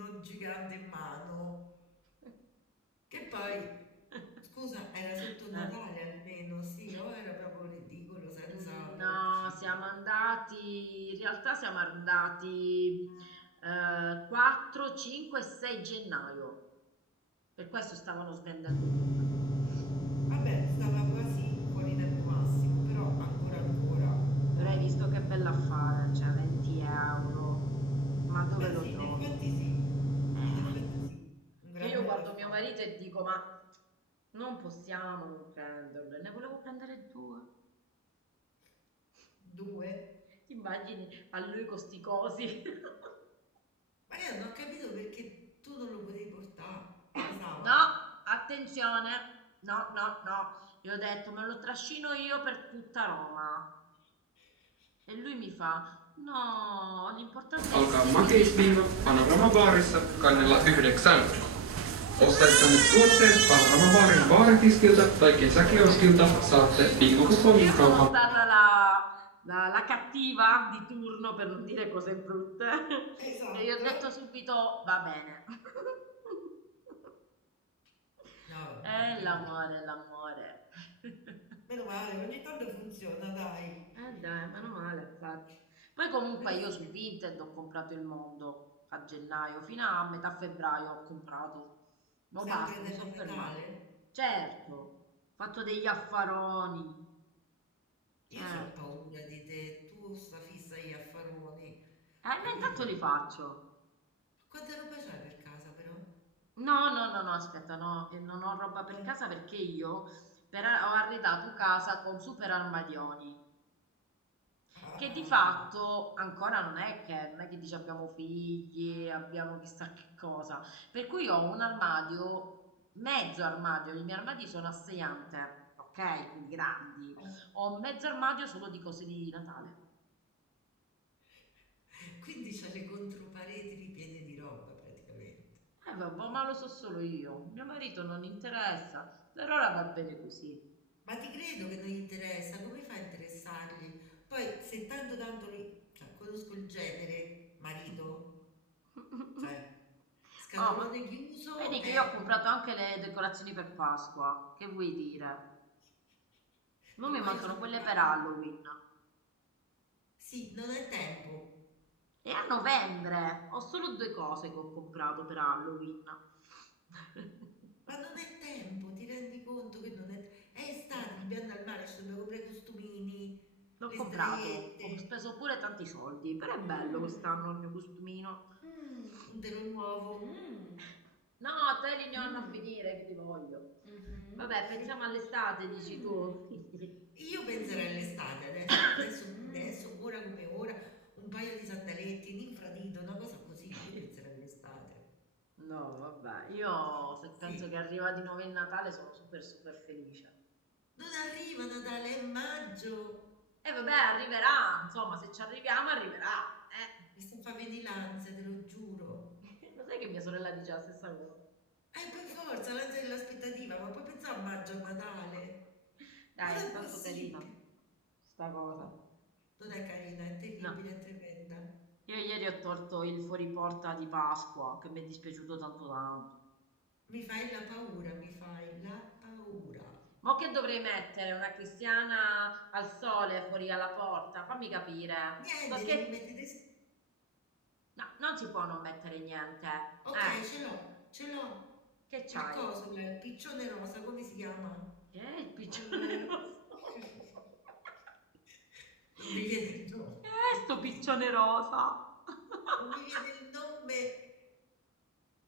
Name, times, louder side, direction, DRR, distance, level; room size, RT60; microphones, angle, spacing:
voice 1, 0.0-1.7 3.1-3.8 4.5-9.2 9.4-9.8 13.1-13.4 20.3-24.2 24.5-24.9 28.5-29.8 30.4-31.3 31.6-32.6 39.4-40.1 44.1-45.4 45.6-46.9 47.3-47.7 54.4-54.9 62.6-64.5 65.8-68.6 73.2-74.1 78.5-79.4 81.7-84.2 85.5-85.6 86.4-86.9 92.5-93.8 98.3-101.8 102.4-102.9 104.5-106.1 108.9-109.1 114.7-115.6 118.9-119.1 127.2-127.4 129.7-129.8 131.2-131.4 131.9-135.3 141.0-148.3 149.4-149.6 150.5-152.3 156.8-158.1 160.2-161.6 167.9-173.4 173.9-175.1 179.3-180.4 184.7-184.9 187.2-189.1 189.4-195.0 197.4-197.7 201.0-203.2 207.2-209.3 211.9-215.6 216.4-217.5 218.8-218.9 219.6-221.7 227.1-230.0 235.4-236.5 240.0-240.9 241.1-241.7 242.3-244.9 245.7-246.3 246.8-247.4 248.5-248.9 249.2-250.2 250.5-251.0 252.8-254.2, left 2 dB, 65° left, 0 dB, 1.9 m, -43 dB
voice 2, 4.1-4.5 5.2-5.7 6.9-7.0 8.5-16.5 17.6-19.1 19.7-19.8 24.6-27.6 28.3-29.3 30.3-30.7 31.8-33.5 34.3-37.4 40.5-43.2 47.1-47.9 48.3-49.2 49.6-50.6 50.8-53.7 55.1-60.8 62.1-62.2 64.2-64.4 65.0-66.4 67.5-69.1 69.4-73.1 73.5-76.5 76.9-77.1 78.2-78.6 78.8-81.6 84.0-85.4 85.8-88.6 88.9-91.6 92.3-93.5 94.1-94.9 95.4-96.9 98.4-98.7 102.2-103.6 106.6-110.2 110.5-113.3 114.7-119.9 120.2-122.4 122.9-125.5 125.9-129.7 135.8-139.1 139.4-140.6 147.9-148.0 149.0-149.6 150.3-150.9 151.6-155.4 157.0-158.8 162.2-166.2 166.5-168.0 173.8-178.4 179.1-179.3 180.8-181.0 181.4-183.6 184.4-186.9 188.7-189.1 193.7-194.1 195.6-200.2 203.6-206.9 209.4-211.3 216.0-217.4 218.4-218.9 220.6-220.8 222.1-226.2 230.2-235.4 235.7-236.1 238.0-240.4 242.1-242.6 245.1-246.4 246.7-247.1 247.7-248.1 249.2-249.4 250.2-252.0 252.3-253.2, right 4 dB, 90° right, 7 dB, 0.8 m, -35 dB
sound 1, 18.7-31.1, equal, 20° left, 0.4 m, -32 dB
sound 2, 57.6-68.1, right 7 dB, 70° right, 0.3 m, -21 dB
sound 3, 176.6-177.3 178.6-179.4 180.1-180.8 182.1-182.6 182.8-182.9 183.8-184.5 185.7-186.4 187.5-188.2 189.2-190.0, left 1 dB, 5° left, 2.2 m, -48 dB
11.0 x 6.4 x 3.1 m, 1.0 s
head